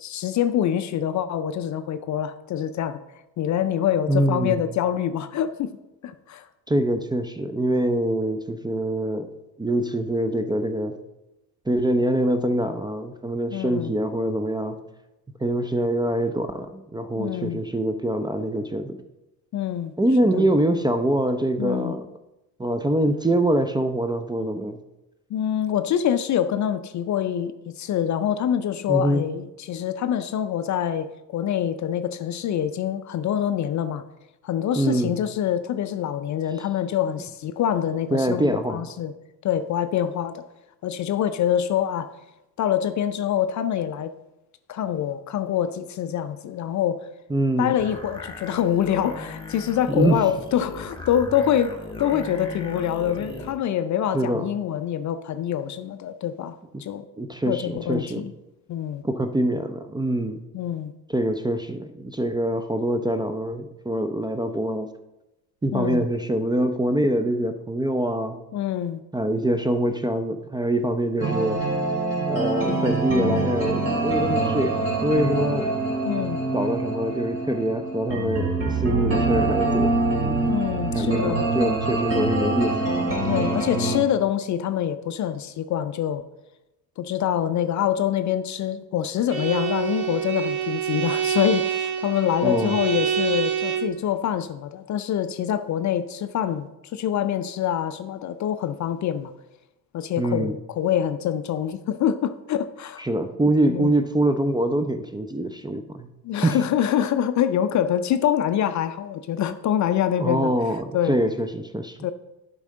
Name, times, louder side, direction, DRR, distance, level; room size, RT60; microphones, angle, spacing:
voice 1, 0.0-3.0 3.4-5.8 6.0-6.5 13.5-13.9 17.2-17.6 19.5-19.9 20.3-20.5 21.6-22.0 25.3-34.0 34.4-39.1 39.4-40.4 40.8-42.1 42.6-44.1 44.7-47.1 47.6-57.1 57.5-58.3 58.7-59.0 60.5-60.9 65.7-66.1 68.5-69.0 76.0-76.4 80.4-81.5 83.2-86.2 87.0-99.3 99.9-103.0 103.7-103.9 106.2-110.5 110.9-111.2 112.0-112.1, left 10 dB, 35° left, 11 dB, 0.5 m, -25 dB
voice 2, 4.1-4.6 6.7-9.3 9.6-11.0 11.7-14.8 15.4-19.0 20.0-22.1 22.6-24.8 28.9-29.2 34.8-35.1 38.1-38.8 47.3-47.7 49.9-50.2 54.1-54.5 57.2-58.3 59.0-60.4 61.1-64.9 65.6-68.4 69.1-71.6 72.3-75.7 76.5-80.5 80.9-82.7 92.4-92.8 100.2-100.5 103.0-106.1 106.4-106.6 110.2-112.0, right 1 dB, 10° right, 8 dB, 0.5 m, -24 dB
sound 1, 47.8-53.6, left 3 dB, 10° left, 1.6 m, -37 dB
sound 2, 71.2-84.0, right 2 dB, 30° right, 3.4 m, -25 dB
Bowed string instrument, 89.3-94.0, right 8 dB, 45° right, 1.6 m, -26 dB
11.5 x 5.4 x 3.7 m, 0.96 s
figure-of-eight pair, 55°, 49 cm